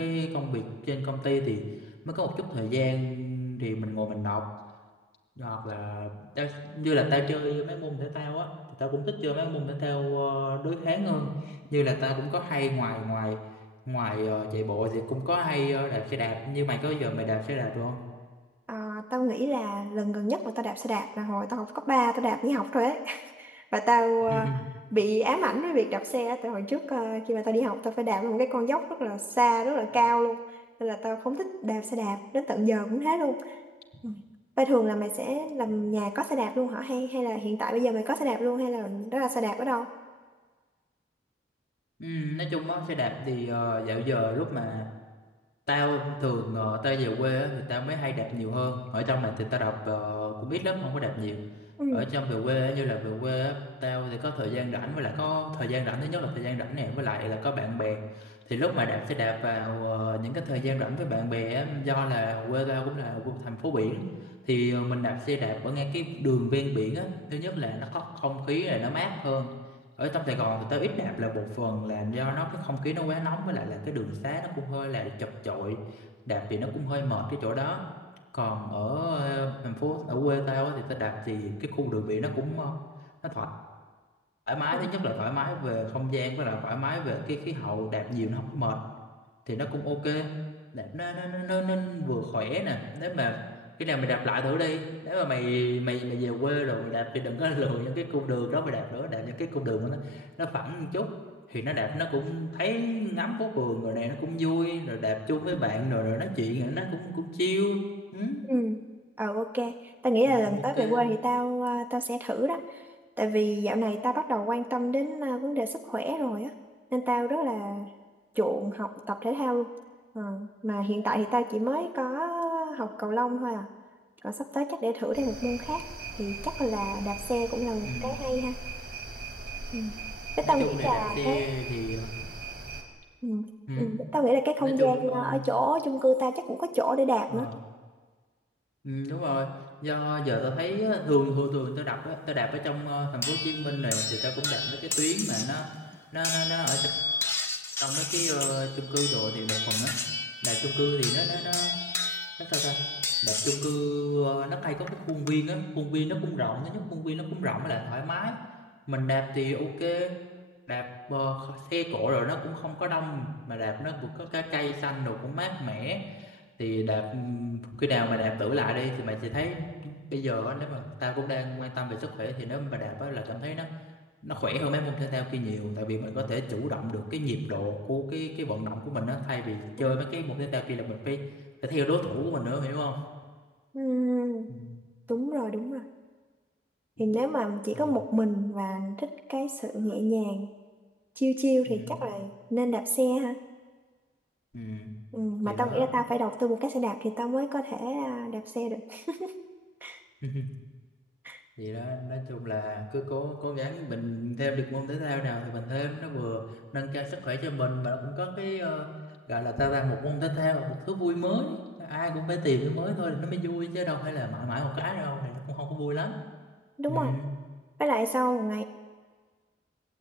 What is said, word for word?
cái công việc trên công ty thì mới có một chút thời gian thì mình ngồi mình đọc, hoặc là tao, như là tao chơi mấy môn thể thao á thì tao cũng thích chơi mấy môn thể thao ờ, đối kháng hơn. Như là tao cũng có hay ngoài ngoài ngoài ờ, chạy bộ thì cũng có hay ờ, đạp xe đạp. Như mày có giờ mày đạp xe đạp được không? À, tao nghĩ là lần gần nhất mà tao đạp xe đạp là hồi tao học cấp ba, tao đạp nghỉ học thôi ấy. Và tao ờ, bị ám ảnh với việc đạp xe á, tại hồi trước ờ, khi mà tao đi học tao phải đạp một cái con dốc rất là xa, rất là cao luôn. Nên là tao không thích đạp xe đạp, đến tận giờ cũng thế luôn. Ừ. Vậy thường là mày sẽ làm nhà có xe đạp luôn hả? Hay hay là hiện tại bây giờ mày có xe đạp luôn, hay là đó là xe đạp ở đâu? Ừm, nói chung á xe đạp thì ờ, dạo giờ lúc mà tao thường ờ, tao về quê á, thì tao mới hay đạp nhiều hơn. Ở trong này thì tao đạp ờ, cũng ít lắm, không có đạp nhiều. Ừ. Ở trong về quê á, như là về quê á, tao thì có thời gian rảnh, với lại có thời gian rảnh thứ nhất là thời gian rảnh này, với lại là có bạn bè. Thì lúc mà đạp xe đạp vào ờ, những cái thời gian rảnh với bạn bè á, do là quê tao cũng là một thành phố biển, thì ờ, mình đạp xe đạp ở ngay cái đường ven biển á. Thứ nhất là nó có không khí là nó mát hơn. Ở trong Sài Gòn thì tao ít đạp là một phần là do nó cái không khí nó quá nóng, với lại là cái đường xá nó cũng hơi là chật chội, đạp thì nó cũng hơi mệt cái chỗ đó. Còn ở ờ, thành phố ở quê tao á, thì tao đạp thì cái khu đường biển nó cũng ờ, nó thoải thoải mái. Thứ nhất là thoải mái về không gian, với lại thoải mái về cái khí hậu, đạp nhiều nó không mệt thì nó cũng ok. Đạp nó nó, nó, nó, nó vừa khỏe nè. Nếu mà cái nào mày đạp lại thử đi, nếu mà mày mày mày về quê rồi mày đạp thì đừng có lừa những cái cung đường đó, mày đạp nữa, đạp những cái cung đường nó nó phẳng một chút thì nó đạp nó cũng thấy ngắm phố phường rồi nè, nó cũng vui, rồi đạp chung với bạn rồi rồi nói chuyện rồi nó cũng cũng chill. Ừ. Ừ. Ờ ok. Tao nghĩ là lần tới Ok. về quê thì tao ờ, tao sẽ thử đó. Tại vì dạo này tao bắt đầu quan tâm đến ờ, vấn đề sức khỏe rồi á. Nên tao rất là chuộng học tập thể thao luôn. Ờ, mà hiện tại thì tao chỉ mới có học cầu lông thôi à. Còn sắp tới chắc để thử thêm một môn khác. Thì chắc là đạp xe cũng là một Ừ. cái hay ha. Ừ. Với Nói tao nghĩ chung là đạp là cái xe thì ừ. ừ. Ừ. Tao nghĩ là cái Nói không gian chung ờ, ở chỗ chung cư tao chắc cũng có chỗ để đạp nữa. ờ, Ừm, đúng rồi. Do giờ tao thấy á, thường thường thường tao đạp á, tao đạp ở trong ờ, thành phố Hồ Chí Minh này thì tao cũng đạp mấy cái tuyến mà nó nó nó, nó ở trong trong mấy cái ờ, chung cư đồ. Thì một phần á, đạp chung cư thì nó nó nó nó sao ta, đạp chung cư ờ, nó hay có cái khuôn viên á, khuôn viên nó cũng rộng, nó nhất khuôn viên nó cũng rộng với lại thoải mái. Mình đạp thì ok, đạp ờ, xe cộ rồi nó cũng không có đông, mà đạp nó vừa có cái cây xanh rồi cũng mát mẻ. Thì đạp ừm, khi nào mà đạp thử lại đi thì mày sẽ thấy bây giờ á, nếu mà tao cũng đang quan tâm về sức khỏe thì nếu mà đạp á là cảm thấy nó nó khỏe hơn mấy môn thể thao kia nhiều. Tại vì mình có thể chủ động được cái nhịp độ của cái cái vận động của mình á, thay vì chơi mấy cái môn thể thao kia là mình phải phải theo đối thủ của mình nữa, hiểu không? Ừ. Ừ. Đúng rồi, đúng rồi. Thì nếu mà chỉ có một mình và thích cái sự nhẹ nhàng, chill chill Ừ. thì chắc là nên đạp xe ha. Ừ. Ừ, mà Thì tao nghĩ là đó. tao phải đầu tư một cái xe đạp thì tao mới có thể à, đạp xe được. Thì đó, nói chung là cứ cố cố gắng mình thêm được môn thể thao nào thì mình thêm, nó vừa nâng cao sức khỏe cho mình mà nó cũng có cái ờ, gọi là tao ra một môn thể thao, một thứ vui mới. Ai cũng phải tìm cái mới thôi thì nó mới vui, chứ đâu phải là mãi mãi một cái đâu thì nó cũng không có vui lắm. Đúng Ừ. rồi. Với lại sau một ngày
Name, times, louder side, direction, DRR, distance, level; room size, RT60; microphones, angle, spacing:
voice 1, 0.0-1.6 2.0-4.4 5.4-8.5 8.8-13.4 13.9-18.0 24.3-24.6 42.0-44.8 45.7-51.4 51.9-64.0 64.5-69.5 70.0-75.8 76.3-77.8 78.3-82.7 83.2-83.5 84.5-88.8 89.5-90.3 90.7-93.4 93.8-101.1 101.5-107.8 108.1-108.4 110.5-111.1 127.8-128.2 130.4-132.1 133.7-134.2 134.6-135.5 137.3-137.5 138.8-139.5 139.8-145.7 146.1-146.9 147.8-149.9 150.4-151.8 152.4-152.8 153.2-158.4 158.9-160.2 160.7-173.7 174.2-181.2 181.6-183.0 184.5-184.8 191.7-192.1 194.5-194.9 195.4-195.9 200.2-200.5 201.6-206.4 206.7-208.9 209.3-216.2 216.9-217.3, left 1 dB, 60° left, 1 dB, 3.5 m, -30 dB
voice 2, 18.7-24.5 24.9-30.4 30.8-33.5 34.0-34.2 34.6-39.9 51.8-52.1 108.5-108.8 109.2-109.7 110.0-112.6 113.2-116.5 116.9-117.9 118.3-119.7 120.1-123.7 124.2-125.8 126.2-128.6 129.7-129.9 130.4-131.4 133.2-133.5 133.8-137.5 179.9-180.0 183.7-184.5 185.1-185.8 187.0-190.5 191.2-193.4 195.1-199.3 199.8-200.0 201.2-201.4 216.8-217.2 217.8-218.6, right 1 dB, 10° right, 5 dB, 1.4 m, -28 dB
sound 1, 125.1-132.8, right 3 dB, 60° right, 4.4 m, -39 dB
sound 2, 143.2-145.6 146.2-153.8 154.9-155.3, left 4 dB, 15° left, 1.3 m, -31 dB
23.5 x 22.5 x 9.4 m, 1.4 s
head